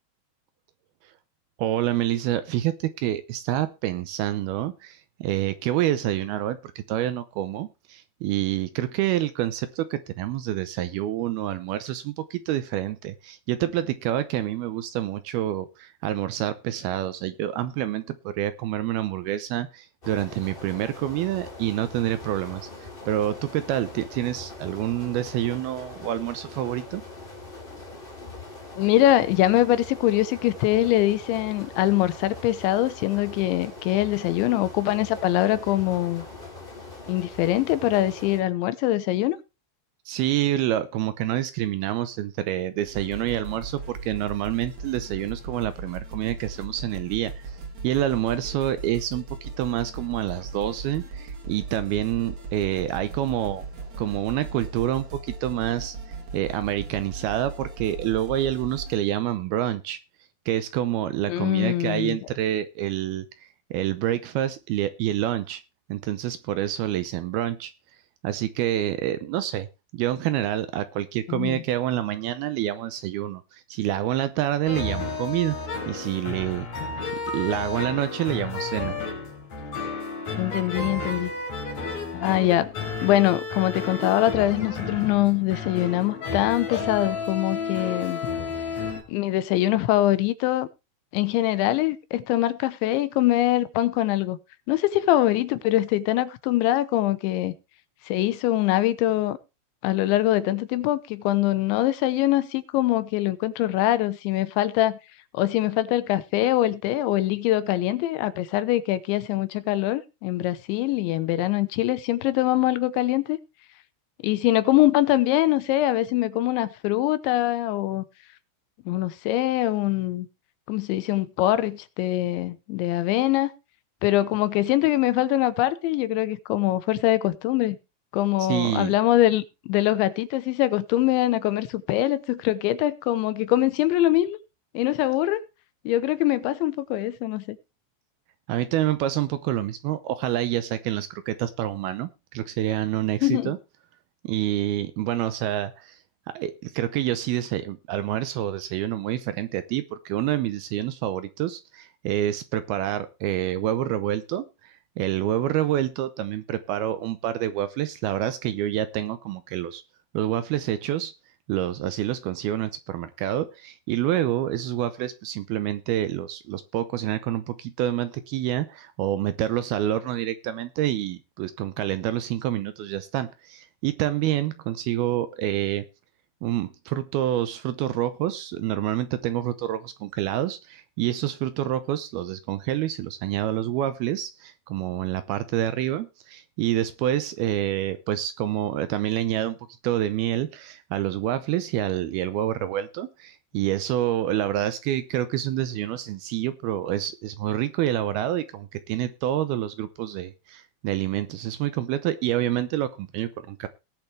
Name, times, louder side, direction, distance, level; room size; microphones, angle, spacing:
voice 1, 1.6-27.0 40.1-47.6 47.8-53.6 54.0-56.0 56.3-60.0 60.5-63.3 63.7-65.6 65.9-67.7 68.2-69.7 69.9-75.6 75.9-76.7 77.3-78.9 128.5-128.9 138.5-143.6 144.2-146.0 146.4-159.8 160.1-161.1 161.5-175.8 176.4-189.6 189.8-203.7, right 13 dB, 80° right, 2.3 m, -27 dB
sound 1, 20.0-38.4, left 2 dB, 15° left, 2.2 m, -42 dB
voice 2, 28.8-36.3 37.1-39.4 61.3-62.2 71.3-71.6 80.4-81.3 82.1-82.7 83.0-88.2 89.1-90.7 91.1-94.4 94.7-97.5 98.1-99.4 99.8-105.0 105.3-113.4 114.2-118.0 118.9-120.3 120.7-123.5 124.0-127.8 128.1-134.4 134.7-135.4 135.9-137.6 143.2-143.5, left 15 dB, 80° left, 3.1 m, -23 dB
sound 2, 42.8-59.0, right 4 dB, 40° right, 3.6 m, -38 dB
Passion Tango, 74.7-89.0, left 4 dB, 40° left, 4.4 m, -32 dB
20.0 x 7.0 x 3.3 m
omnidirectional pair, 5.3 m